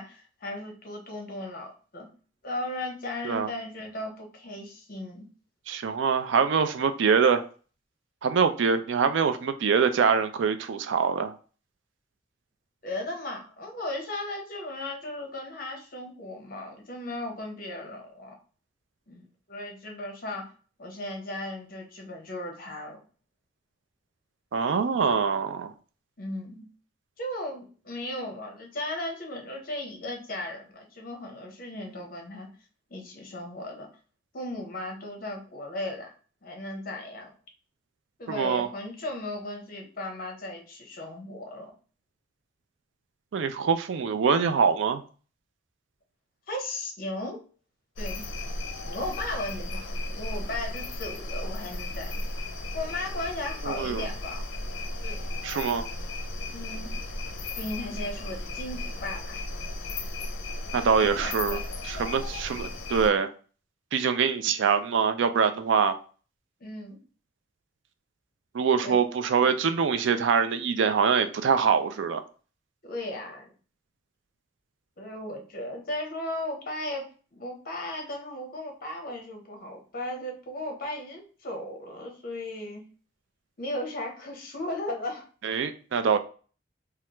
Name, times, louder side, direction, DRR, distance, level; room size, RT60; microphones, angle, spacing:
voice 1, 0.0-2.1 2.4-5.3 12.8-18.3 19.1-20.5 20.8-23.0 26.2-26.7 27.2-32.5 32.9-33.9 34.3-36.1 36.4-37.3 38.2-41.7 46.5-47.4 48.0-48.2 48.8-52.2 52.7-54.5 55.0-55.2 56.5-56.9 57.6-59.4 61.0-61.7 62.0-62.1 64.4-64.5 66.6-67.0 68.8-69.0 72.8-73.5 75.0-82.9 83.6-85.3, left 1 dB, 50° left, 1 dB, 0.9 m, -36 dB
voice 2, 5.7-7.4 8.2-11.3 24.5-25.7 38.3-38.7 43.3-45.0 53.6-54.1 55.4-55.8 60.7-63.3 63.9-65.9 68.5-72.2 85.4-86.2, right 6 dB, 70° right, 9 dB, 0.4 m, -24 dB
sound 1, 48.0-63.1, left 2 dB, 75° left, 0.6 m, -35 dB
3.3 x 2.4 x 2.9 m, 0.38 s
head